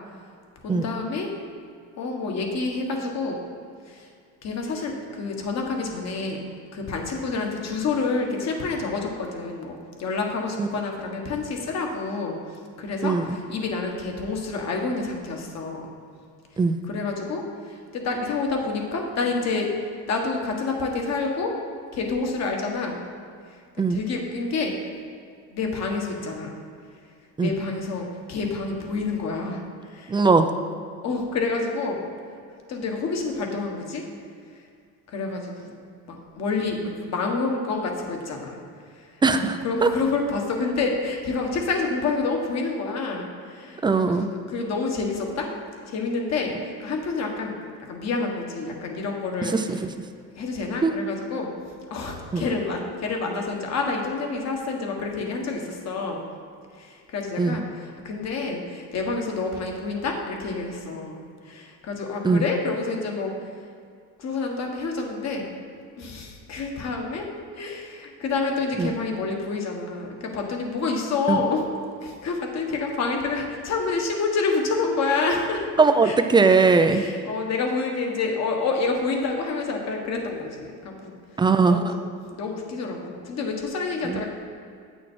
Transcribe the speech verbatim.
본 음. 다음에 어 뭐 얘기해가지고 걔가 사실 그 전학하기 전에 그 반 친구들한테 주소를 이렇게 칠판에 적어줬거든. 뭐 연락하고 싶거나 그러면 편지 쓰라고. 그래서 음. 이미 나는 걔 동수를 알고 있는 상태였어. 음. 그래가지고 근데 딱 이사 오다 보니까 나는 이제 나도 같은 아파트에 살고 걔 동수를 알잖아. 음. 되게 웃긴 게 내 방에서 있잖아. 내 음. 방에서 걔 방이 보이는 거야. 어머. 어 그래가지고 또 내가 호기심을 발동한 거지. 그래가지고 막 멀리 망원경 같은 거 있잖아. 그런 거 그런 걸 봤어. 근데 걔가 책상에서 공부하는 게 너무 보이는 거야. 어. 그게 너무 재밌었다. 재밌는데 한편으로 약간 약간 미안한 거지. 약간 이런 거를 해도 되나? 그래가지고. 어, 걔를, 만, 걔를 만나서 이제 아, 나 이 정도면 이사 왔어 이제 막 그렇게 얘기한 적이 있었어. 그래서 내가 음. 근데 내 방에서 너 방이 보인다? 이렇게 얘기를 했어. 그래가지고 아 그래? 음. 그러면서 이제 뭐 그러고 난 다음에 헤어졌는데 그 다음에 그 다음에 또 이제 걔 방이 멀리 보이잖아. 그래서 봤더니 뭐가 있어. 그래서 봤더니 걔가 방에다가 창문에 신문지를 붙여놓은 거야. 어머 어떡해. 어 내가 보이게 이제 어, 어 얘가 보인다고 하면서 약간 그랬던 거지. 아. 너무 웃기더라고. 근데 왜 첫사랑 얘기하다가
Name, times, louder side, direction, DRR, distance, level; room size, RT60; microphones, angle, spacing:
voice 1, 0.6-1.3 2.0-3.4 3.9-4.1 4.4-6.4 6.7-9.7 10.0-12.4 12.8-15.9 16.8-19.7 20.1-21.6 21.9-23.0 23.5-23.6 23.9-24.8 25.5-26.5 27.4-30.2 31.0-32.0 32.7-34.0 35.1-35.7 36.1-38.6 38.9-45.5 45.8-47.5 47.9-49.5 50.3-51.6 51.9-56.2 56.8-63.5 64.2-65.5 66.0-67.3 67.5-71.7 72.0-75.7 76.0-76.2 76.9-81.1 81.7-81.9 82.3-84.3, left 4 dB, 45° left, 1 dB, 1.6 m, -28 dB
voice 2, 30.1-30.5 39.2-39.9 43.8-44.3 49.4-49.8 50.8-51.0 52.3-52.4 57.4-57.6 62.2-62.4 68.8-68.9 71.3-71.4 75.8-77.1 81.4-81.8 84.0-84.3, right 4 dB, 15° right, 8 dB, 0.4 m, -20 dB
8.7 x 6.3 x 4.6 m, 2.2 s
cardioid pair, 110°, 36 cm